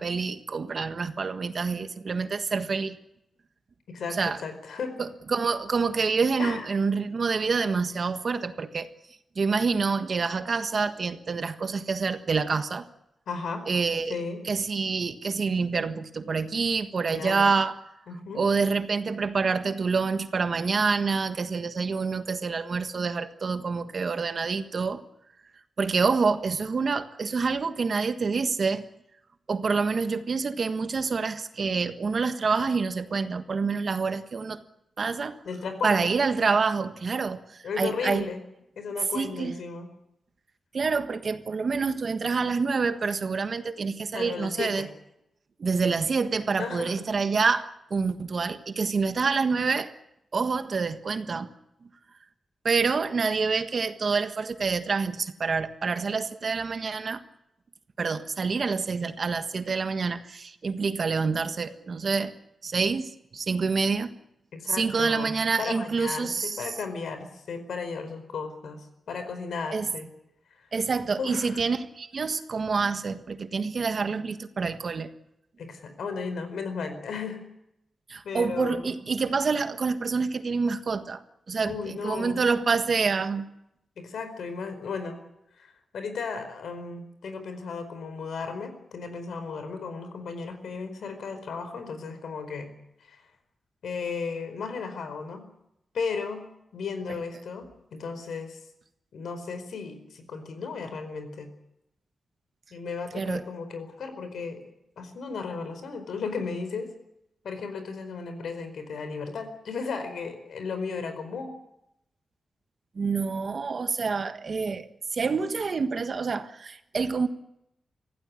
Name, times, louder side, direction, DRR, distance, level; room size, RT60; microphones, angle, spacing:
voice 1, 0.0-3.0 4.2-4.4 5.0-8.9 9.3-12.8 13.7-14.1 14.4-17.7 18.3-25.0 25.8-28.8 29.5-34.6 35.0-35.4 35.8-38.2 39.1-39.5 40.7-44.9 45.6-49.9 50.3-51.5 52.6-57.2 58.0-62.3 62.6-64.1 64.7-66.7 69.7-69.9 70.7-75.1 78.1-81.2 81.5-83.5 103.1-103.4 112.9-117.3, right 4 dB, 40° right, 9 dB, 1.5 m, -27 dB
voice 2, 3.9-5.0 6.4-6.7 13.3-13.7 14.1-14.4 17.1-17.5 18.1-18.4 35.4-36.0 37.6-38.4 38.8-39.9 44.1-44.9 46.6-47.0 64.5-65.3 65.6-70.1 70.6-70.7 71.2-71.6 75.6-77.4 78.2-79.0 81.6-82.4 84.0-85.2 85.6-92.7 93.0-93.2 93.8-95.5 95.9-98.6 99.1-101.5 102.7-104.6 105.0-106.9 107.4-111.5, left 5 dB, 80° left, 9 dB, 4.8 m, -35 dB
25.5 x 16.5 x 10.0 m, 0.82 s
wide cardioid pair, 180°, 0 cm